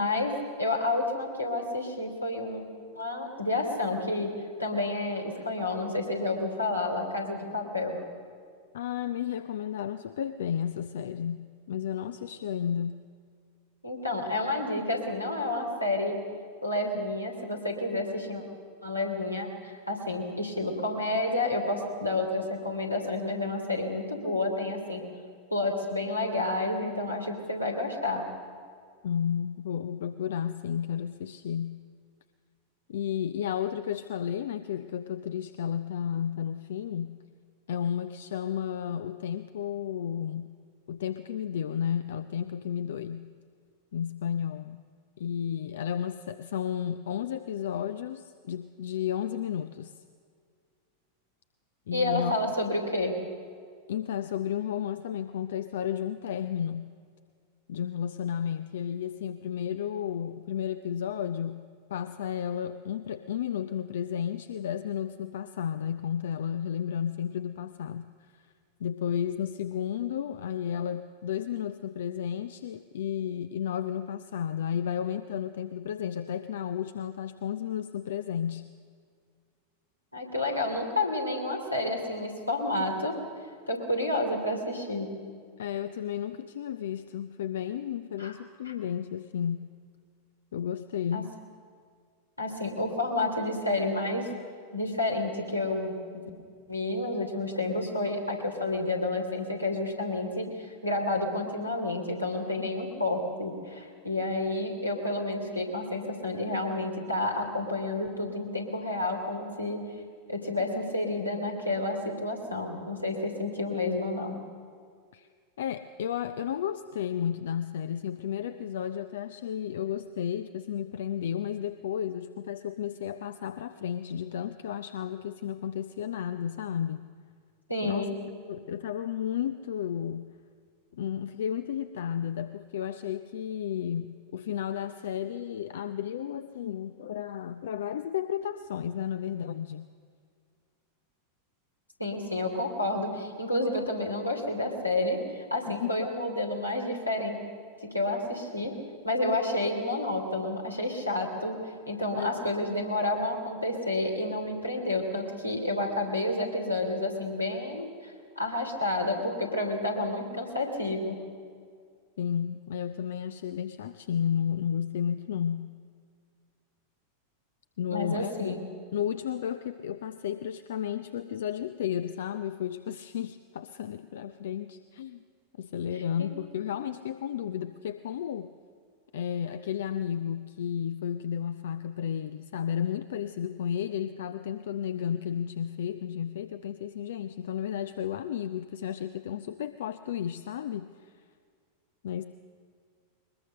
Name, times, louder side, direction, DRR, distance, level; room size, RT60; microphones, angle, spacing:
voice 1, 0.0-2.6 2.9-8.0 13.8-16.2 16.6-18.4 18.8-19.5 19.9-25.0 25.5-28.3 51.9-53.2 80.1-83.1 83.7-85.2 88.2-88.3 91.1-91.2 92.4-94.3 94.7-96.2 96.7-109.8 110.3-114.4 127.7-128.2 142.0-147.4 147.9-148.7 149.0-161.2 167.9-168.6 176.2-176.3, left 2 dB, 90° left, 0 dB, 3.1 m, -30 dB
voice 2, 8.7-13.0 29.0-31.8 32.9-37.2 37.7-40.5 40.9-43.3 43.9-44.8 45.2-49.9 51.9-52.4 53.9-56.9 57.7-61.6 61.9-68.1 68.8-78.6 85.6-89.7 90.5-91.4 113.7-114.1 115.1-115.3 115.6-127.0 127.8-128.1 128.5-130.3 130.9-139.8 145.7-146.1 152.1-152.5 162.2-165.7 167.8-168.6 168.9-175.2 175.6-178.5 179.1-191.1 192.0-192.2, left 9 dB, 60° left, 11 dB, 0.6 m, -32 dB
22.0 x 20.5 x 6.5 m, 2.1 s
figure-of-eight pair, 90°, 0 cm